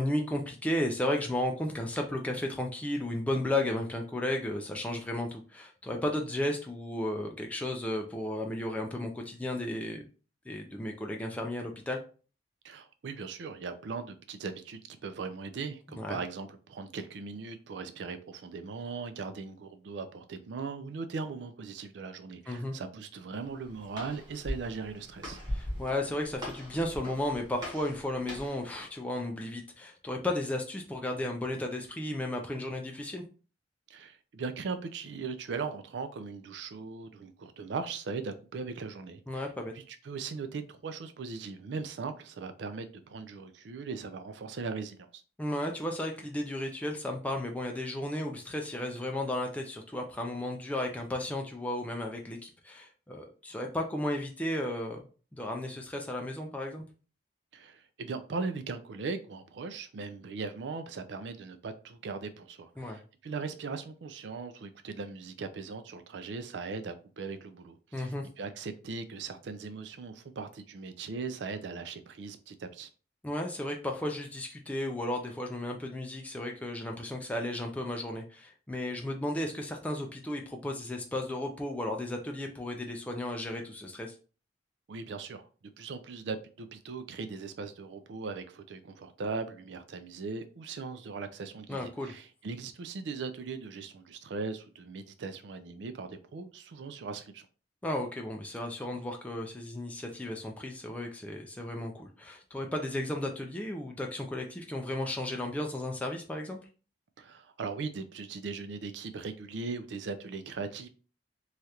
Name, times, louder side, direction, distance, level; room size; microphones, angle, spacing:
voice 1, 0.0-10.0 10.5-12.0 16.0-16.2 22.5-22.8 25.5-33.2 39.3-39.7 45.4-55.0 55.3-56.8 62.8-63.0 67.9-68.3 73.2-84.1 91.7-92.1 97.8-106.6, left 1 dB, 10° left, 0.3 m, -34 dB
voice 2, 12.6-25.4 33.9-39.5 39.8-45.2 57.5-72.9 84.9-85.4 85.8-97.5 107.2-110.9, right 4 dB, 75° right, 0.4 m, -39 dB
Walk footsteps, 23.3-28.7, equal, 25° right, 1.3 m, -41 dB
3.2 x 2.4 x 2.8 m
head